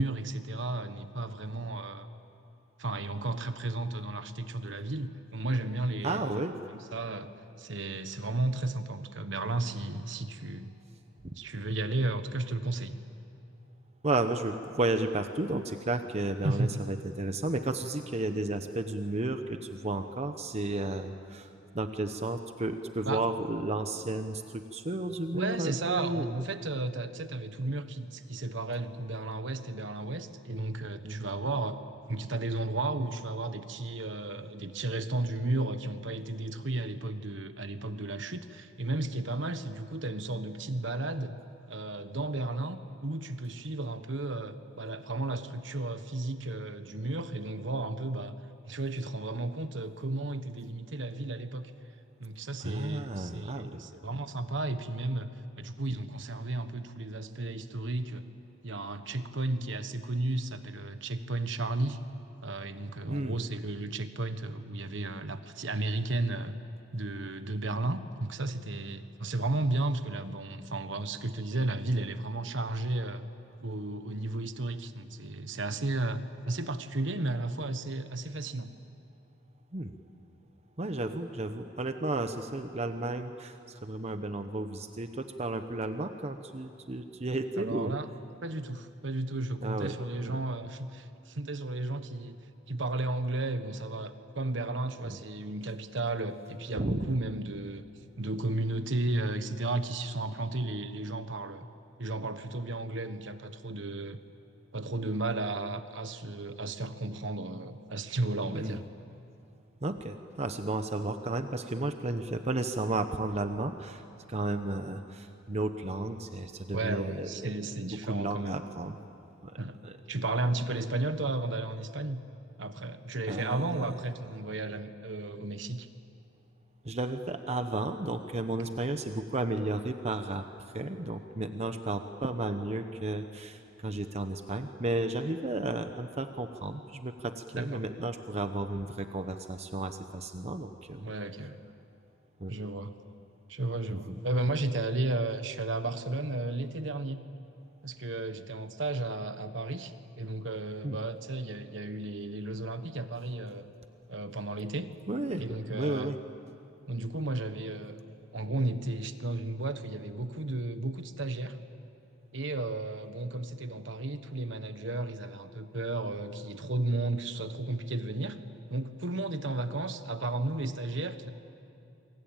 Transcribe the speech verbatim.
murs, et cetera, n'est pas vraiment, euh, enfin, est encore très présente dans l'architecture de la ville. Donc moi, j'aime bien les, Ah les ouais. villes comme ça. C'est, c'est vraiment très sympa. En tout cas, Berlin, si, si tu, si tu veux y aller, euh, en tout cas, je te le conseille. Ouais, moi je veux voyager partout, donc c'est clair que Berlin, ça va être intéressant. Mais quand tu dis qu'il y a des aspects du mur que tu vois encore, c'est euh, dans quel sens? Tu peux, tu peux Bah, voir l'ancienne structure du ouais, mur c'est un peu? ça. En, en ou- fait, euh, t'as- tu sais, tu avais tout le mur qui, qui séparait du coup Berlin-Ouest et Berlin-Ouest. Et donc, euh, tu vas avoir, donc, tu as des endroits où tu vas avoir des petits, euh, des petits restants du mur qui n'ont pas été détruits à l'époque de, à l'époque de la chute. Et même, ce qui est pas mal, c'est que du coup, tu as une sorte de petite balade euh, dans Berlin où tu peux suivre un peu euh, bah, la- vraiment la structure euh, physique euh, du mur et donc voir un peu, bah, tu vois, tu te rends vraiment compte euh, comment était délimitée la ville à l'époque. Donc ça, c'est Ah, ah c'est- oui. c'est vraiment sympa. Et puis même, bah, du coup, ils ont conservé un peu tous les aspects historiques. Il y a un checkpoint qui est assez connu, ça s'appelle euh, Checkpoint Charlie. Euh, et donc, euh, en gros, c'est le, le checkpoint euh, où il y avait euh, la partie américaine euh, de, de Berlin. Donc ça, c'était, enfin, c'est vraiment bien parce que là, bon, enfin, voilà, ce que je te disais, la ville, elle est vraiment chargée euh, au, au niveau historique. Donc c'est c'est assez, euh, assez particulier, mais à la fois assez, assez fascinant. Ouais, j'avoue, j'avoue. Honnêtement, euh, c'est ça, l'Allemagne serait vraiment un bel endroit où visiter. Toi, tu parles un peu l'allemand quand tu, tu, tu y as été Alors ou? là, pas du tout, pas du tout. Je Ah comptais ouais, sur les ouais. gens, euh, je comptais sur les gens qui, qui parlaient anglais. Et bon, ça va. Comme Berlin, tu vois, c'est une capitale. Et puis il y a beaucoup même de, de communautés, euh, et cetera, qui s'y sont implantées. Les, les gens parlent, les gens parlent plutôt bien anglais, donc il n'y a pas trop de, pas trop de mal à, à se, à se faire comprendre, euh, à ce niveau-là, on va dire. Ok. Ah, c'est bon à savoir quand même, parce que moi, je planifiais pas nécessairement apprendre l'allemand. C'est quand même euh, une autre langue, c'est, ça Ouais, ouais, devient c'est, c'est beaucoup de différent quand langues à même. apprendre. Tu parlais un petit peu l'espagnol, toi, avant d'aller en Espagne? Après, tu l'avais fait avant ou après ton voyage à- euh, au Mexique? Je l'avais fait avant, donc euh, mon espagnol s'est beaucoup amélioré par après. Donc maintenant, je parle pas mal mieux que quand j'étais en Espagne. Mais j'arrivais à, à me faire comprendre. Puis je me pratiquais, mais D'accord. maintenant, je pourrais avoir une vraie conversation assez facilement. Donc, euh, Ouais, ok. ouais. Je vois. Je vois, je vois. Ouais, bah, moi, j'étais allé, euh, je suis allé à Barcelone euh, l'été dernier parce que euh, j'étais en stage à, à Paris. Et donc, euh, bah, tu sais, il y a, il y a eu les, les Jeux Olympiques à Paris euh, euh, pendant l'été. Oui, Et donc, oui, oui, euh, oui. donc, du coup, moi, j'avais, euh, en gros, on était, j'étais dans une boîte où il y avait beaucoup de, beaucoup de stagiaires. Et euh, bon, comme c'était dans Paris, tous les managers, ils avaient un peu peur euh, qu'il y ait trop de monde, que ce soit trop compliqué de venir. Donc, tout le monde était en vacances, à part nous, les stagiaires, qui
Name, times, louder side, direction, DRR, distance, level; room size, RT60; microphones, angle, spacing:
voice 1, 0.0-2.1 2.8-6.4 6.7-7.3 7.6-10.7 11.4-13.0 16.4-16.8 23.0-23.2 25.3-31.8 32.1-41.4 41.7-48.3 48.7-51.7 52.2-55.3 55.6-58.2 58.6-62.0 62.4-66.6 66.9-73.2 73.6-78.7 87.6-88.1 88.4-92.4 92.7-97.8 98.2-101.7 102.0-104.2 104.7-108.8 116.7-118.6 119.6-119.8 120.1-122.2 122.6-125.9 128.7-128.8 137.5-137.8 141.0-141.6 142.5-142.9 143.5-147.2 147.8-153.7 154.1-154.9 155.4-156.1 156.9-158.0 158.3-161.6 162.3-168.4 168.7-171.3, right 2 dB, 70° right, 10 dB, 1.3 m, -33 dB
voice 2, 6.0-6.5 11.2-11.3 14.0-26.3 31.0-31.3 52.6-53.8 63.0-63.4 79.7-79.9 80.8-87.9 89.6-89.9 90.2-90.4 95.0-95.2 96.8-97.0 108.5-108.8 109.8-114.0 114.3-117.5 117.8-119.0 119.4-119.6 119.8-120.0 123.3-124.0 126.8-130.4 130.7-141.1 142.4-142.5 143.9-144.2 150.8-151.0 155.1-155.4 155.7-156.2, right 2 dB, 35° right, 8 dB, 0.9 m, -33 dB
28.0 x 24.0 x 9.0 m, 2.6 s
head